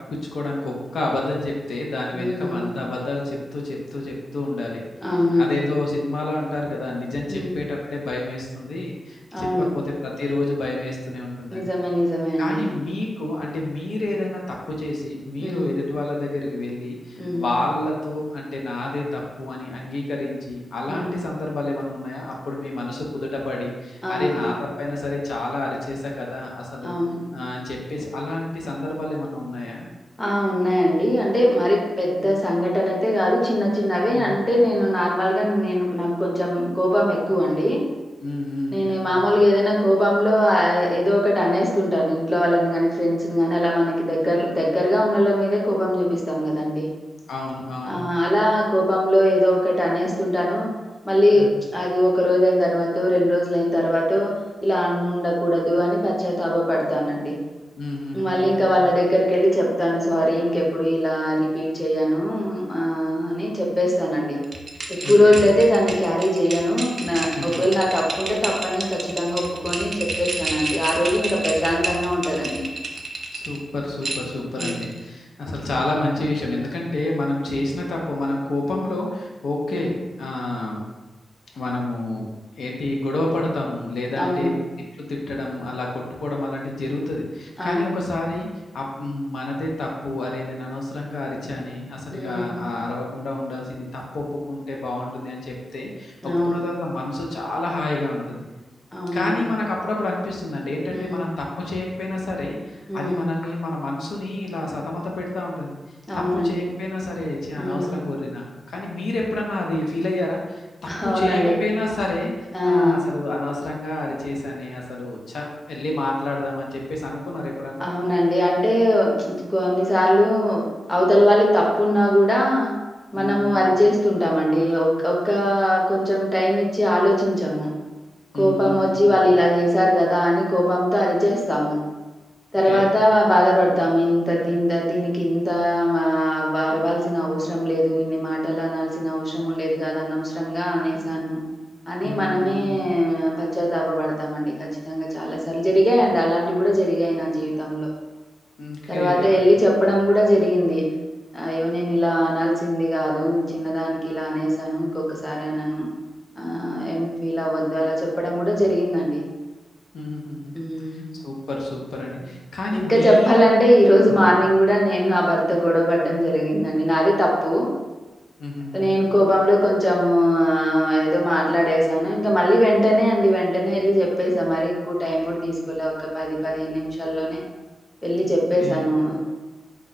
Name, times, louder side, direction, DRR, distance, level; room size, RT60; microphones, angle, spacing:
voice 1, 0.1-4.8 5.4-11.7 12.4-26.9 27.3-29.9 34.1-34.4 38.2-39.1 47.3-48.0 51.3-51.6 57.8-58.9 65.0-65.5 67.3-67.5 73.3-80.8 81.5-82.3 82.6-84.5 84.9-98.5 99.1-105.8 106.1-117.9 123.1-123.7 128.3-129.1 132.7-132.9 142.0-142.9 148.6-149.3 159.9-160.5 160.9-163.5 164.2-164.3 168.4-169.1 178.6-178.9, left 2 dB, 90° left, -1 dB, 0.4 m, -29 dB
voice 2, 2.1-2.7 5.0-5.6 7.3-7.5 9.3-9.7 11.5-12.9 15.4-15.7 17.2-17.5 20.9-21.2 24.0-24.5 26.8-27.2 30.2-37.8 38.7-46.9 47.9-50.7 51.0-54.3 54.6-57.4 58.1-64.4 64.9-72.6 74.6-74.9 79.7-80.0 84.2-84.5 87.6-87.9 92.1-92.6 96.2-96.6 98.9-99.4 100.9-101.2 102.9-103.3 106.1-106.6 107.6-108.0 110.9-111.6 112.5-113.0 117.8-120.6 120.9-122.7 123.1-127.7 128.4-131.8 132.5-141.4 141.9-147.9 148.9-150.9 151.3-155.9 156.4-159.2 160.5-161.1 162.7-167.7 168.7-177.4 178.0-179.2, equal, 15° left, -3 dB, 0.6 m, -21 dB
sound 1, 64.4-73.6 74.0-75.0, right 2 dB, 45° right, 0.3 m, -30 dB
2.2 x 2.1 x 3.7 m, 1.2 s
wide cardioid pair, 115°, 0 cm